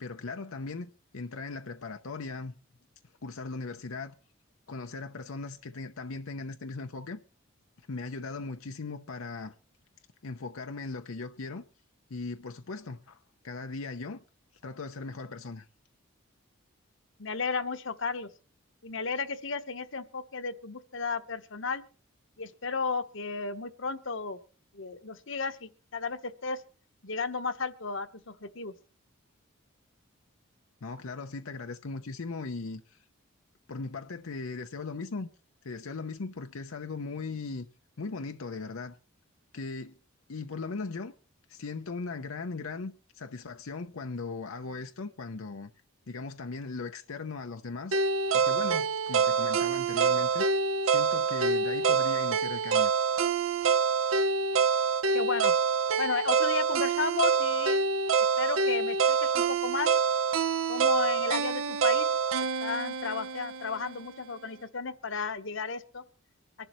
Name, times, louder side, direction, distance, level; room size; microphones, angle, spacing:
voice 1, 0.0-2.5 3.2-4.2 4.7-7.2 7.9-9.5 10.2-11.6 12.1-14.2 14.6-15.7 30.8-33.0 33.7-35.3 35.6-37.7 38.0-39.0 39.5-40.0 40.3-41.1 41.5-45.7 46.1-48.0 48.3-50.4 50.8-52.9, left 3 dB, 85° left, 0.7 m, -38 dB
voice 2, 17.2-18.3 18.8-21.8 22.4-24.4 24.7-26.6 27.0-28.7 55.1-55.5 56.0-57.8 58.4-60.0 60.7-62.1 62.6-66.0, left 4 dB, 65° left, 1.1 m, -33 dB
sound 1, 47.9-64.0, right 5 dB, 85° right, 0.9 m, -26 dB
24.0 x 11.5 x 3.1 m
head